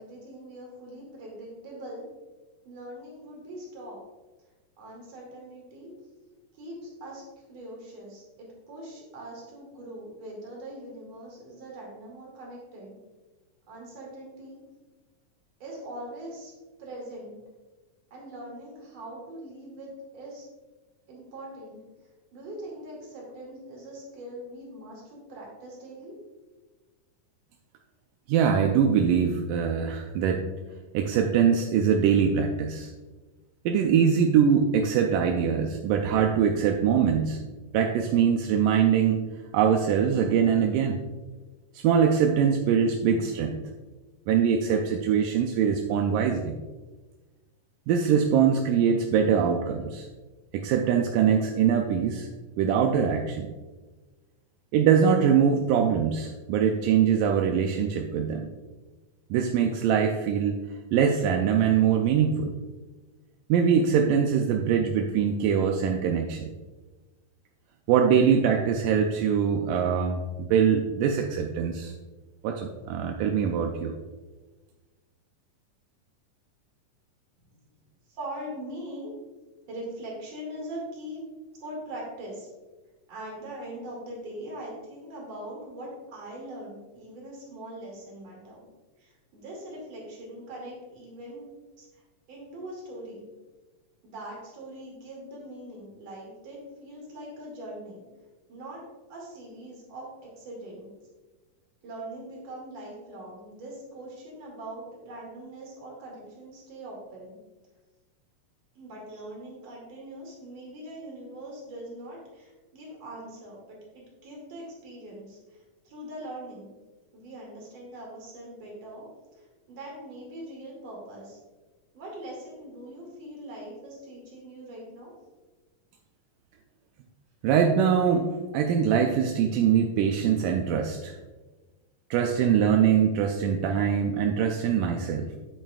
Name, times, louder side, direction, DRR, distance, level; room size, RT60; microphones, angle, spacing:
voice 1, 0.0-2.0 2.6-4.0 4.8-5.9 6.5-7.2 7.5-12.9 13.7-14.6 15.6-16.5 16.8-17.4 18.1-20.5 21.1-21.8 22.3-26.2 77.5-77.7 78.1-79.1 79.7-81.2 81.6-82.5 83.1-88.6 89.0-92.0 92.3-93.3 94.0-98.1 98.5-100.9 101.8-107.4 108.7-116.7 117.1-121.4 121.9-125.1, right 1 dB, 55° right, -3 dB, 3.3 m, -42 dB
voice 2, 28.3-30.5 30.9-32.9 33.7-37.4 37.7-39.3 39.5-41.0 41.7-43.6 44.3-46.6 47.9-50.1 50.5-52.3 52.6-53.5 54.7-58.5 59.3-60.6 60.9-62.5 63.5-66.5 67.9-71.9 72.4-73.9 127.4-131.2 132.1-135.3, right 7 dB, 85° right, 3 dB, 2.2 m, -23 dB
8.8 x 8.8 x 2.4 m, 1.2 s
omnidirectional pair, 3.8 m